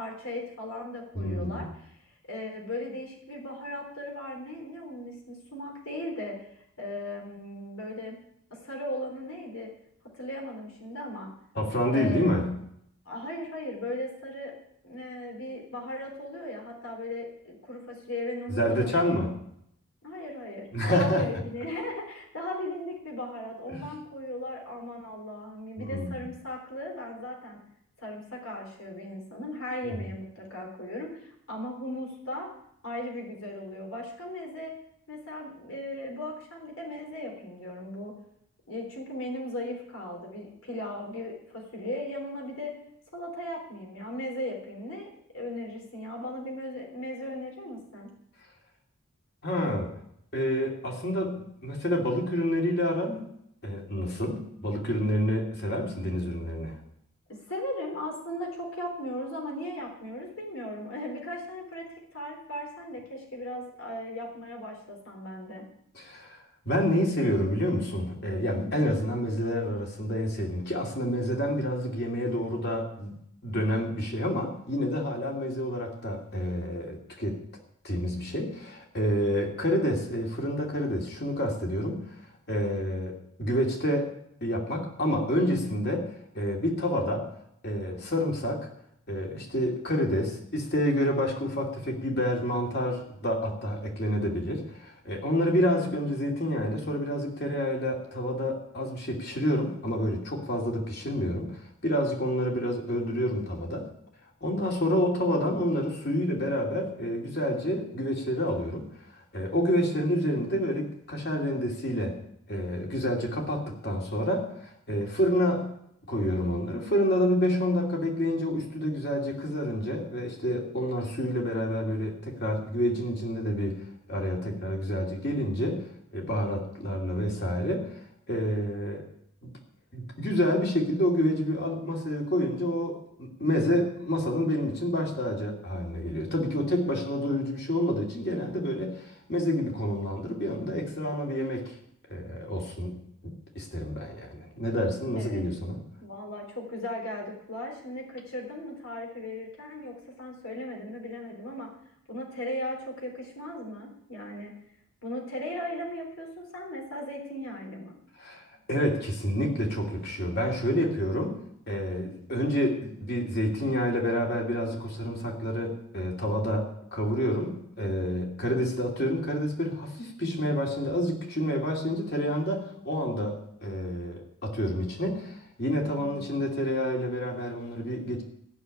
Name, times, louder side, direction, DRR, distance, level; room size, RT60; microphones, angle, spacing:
voice 1, 0.0-1.7 2.3-8.2 8.5-9.7 10.1-11.3 11.9-12.3 13.1-14.5 14.8-18.9 20.0-27.6 28.0-32.5 32.8-34.7 35.1-38.1 38.7-42.8 43.1-45.1 45.3-48.1 57.3-61.9 62.1-65.6 145.2-145.4 146.0-151.7 152.1-154.6 155.0-157.9 175.8-176.4, left 1 dB, 75° left, 1 dB, 3.7 m, -37 dB
voice 2, 1.1-1.6 11.5-12.5 18.5-19.4 20.7-21.3 23.7-23.9 25.8-26.1 29.8-29.9 49.4-49.9 50.3-53.2 53.6-56.8 65.9-73.2 73.4-77.4 77.8-82.2 82.5-84.1 84.4-87.3 87.6-88.7 89.1-103.9 104.4-108.9 109.3-112.2 112.5-115.7 116.1-123.8 124.1-125.9 126.1-128.0 128.3-129.0 129.4-129.5 129.9-141.7 142.1-145.8 158.2-161.4 161.7-178.2, equal, 50° left, 0 dB, 3.0 m, -28 dB
15.0 x 7.1 x 9.8 m, 0.74 s
head